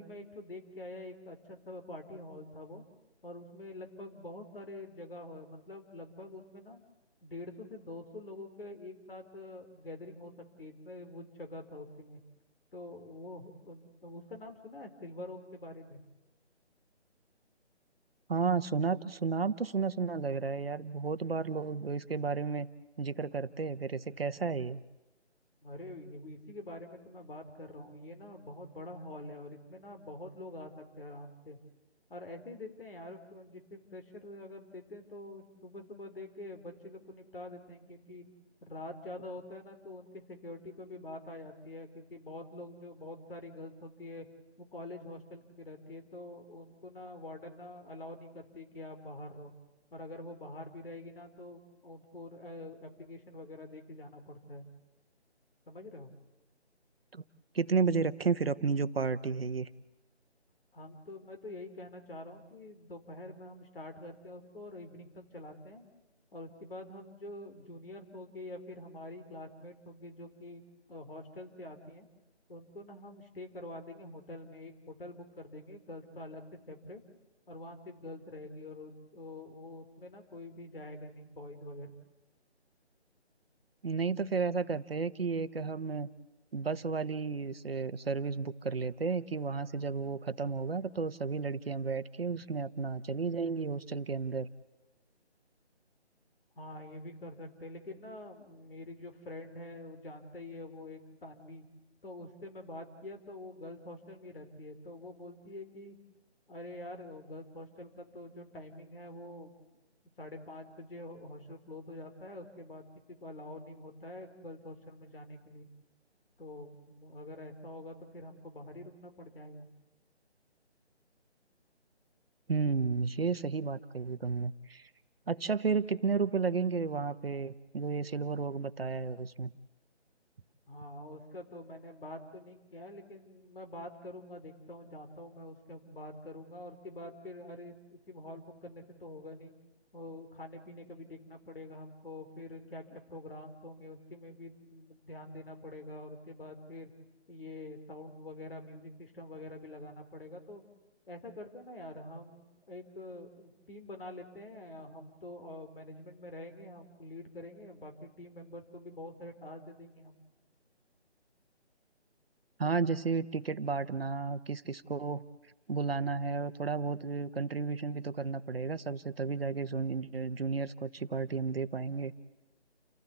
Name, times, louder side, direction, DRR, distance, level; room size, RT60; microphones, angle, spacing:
voice 1, 0.0-2.8 3.2-6.8 7.2-10.3 10.6-12.2 12.7-16.0 25.6-31.6 32.1-38.3 38.6-44.2 44.6-49.5 49.9-54.6 55.7-56.1 60.7-65.8 66.3-70.6 70.9-72.1 72.5-77.0 77.5-82.0 96.6-101.6 102.0-106.0 106.5-109.5 110.2-115.7 116.4-119.7 130.7-139.5 139.9-146.9 147.3-150.6 151.1-160.2, left 1 dB, 55° left, 6 dB, 4.2 m, -46 dB
voice 2, 18.3-22.7 23.0-24.8 57.1-57.2 57.5-59.7 83.8-86.1 86.5-94.5 122.5-124.9 125.3-129.5 162.6-165.2 165.7-172.1, right 5 dB, 60° right, 13 dB, 1.1 m, -32 dB
29.5 x 15.5 x 8.4 m, 1.0 s
figure-of-eight pair, 160°, 34 cm